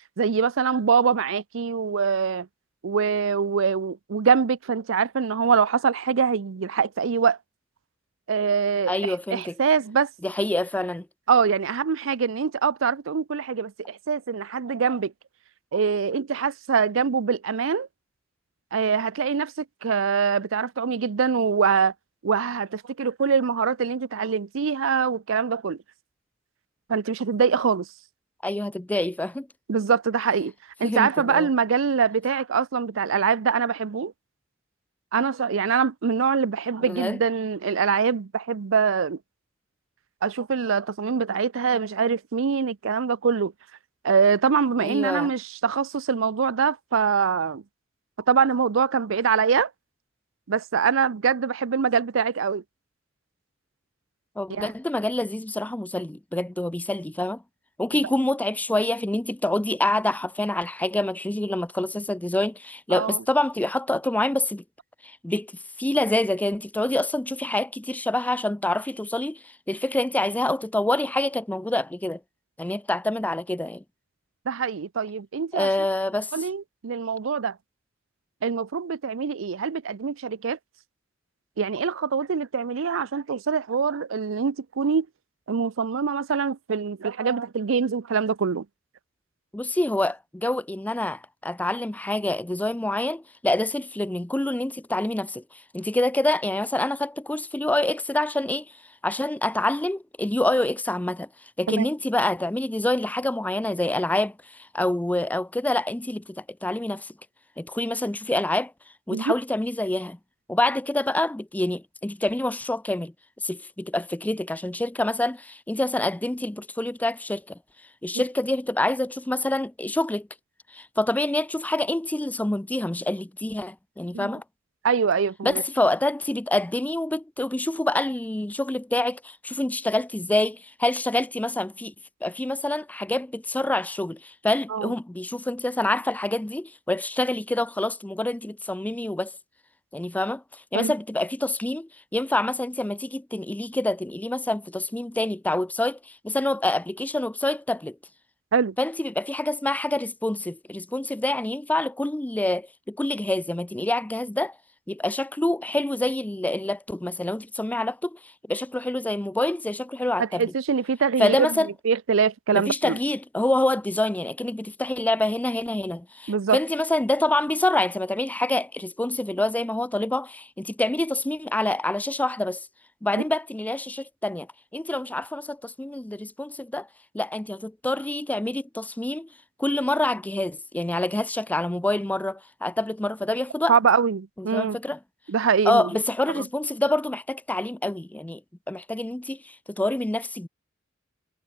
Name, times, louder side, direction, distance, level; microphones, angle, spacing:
voice 1, 0.2-2.5 2.8-7.4 8.3-10.1 11.3-15.1 15.7-17.9 18.7-21.9 22.2-25.8 26.9-27.9 29.7-30.5 30.8-34.1 35.1-39.2 40.2-43.5 44.0-47.6 48.3-49.7 50.5-52.6 54.5-54.7 62.9-63.2 74.5-75.7 76.3-77.6 78.4-80.6 81.6-85.1 85.5-88.6 101.7-101.9 109.1-109.3 118.1-118.2 124.1-124.3 124.8-125.6 134.7-134.9 140.7-140.9 148.5-148.7 160.2-161.6 161.8-163.0 166.3-166.6 183.7-184.8 185.3-185.9 186.4-186.5, right 6 dB, 75° right, 0.5 m, -23 dB
voice 2, 8.9-9.5 10.2-11.1 28.4-29.5 30.8-31.5 36.9-37.2 44.8-45.3 54.4-57.4 57.8-64.6 65.0-65.5 65.8-72.2 72.6-73.8 75.5-76.5 89.5-95.4 95.7-98.7 99.0-101.3 101.6-107.1 107.6-108.7 109.1-110.2 110.5-113.1 113.4-117.6 118.0-120.3 120.7-124.4 125.4-131.9 132.2-139.3 139.9-148.0 148.8-154.6 154.9-160.5 161.2-161.7 162.5-172.7 173.0-174.5 174.7-176.9 177.1-179.3 179.6-183.7 184.4-185.0 185.7-188.4 188.7-190.5, left 1 dB, 10° left, 0.5 m, -26 dB
head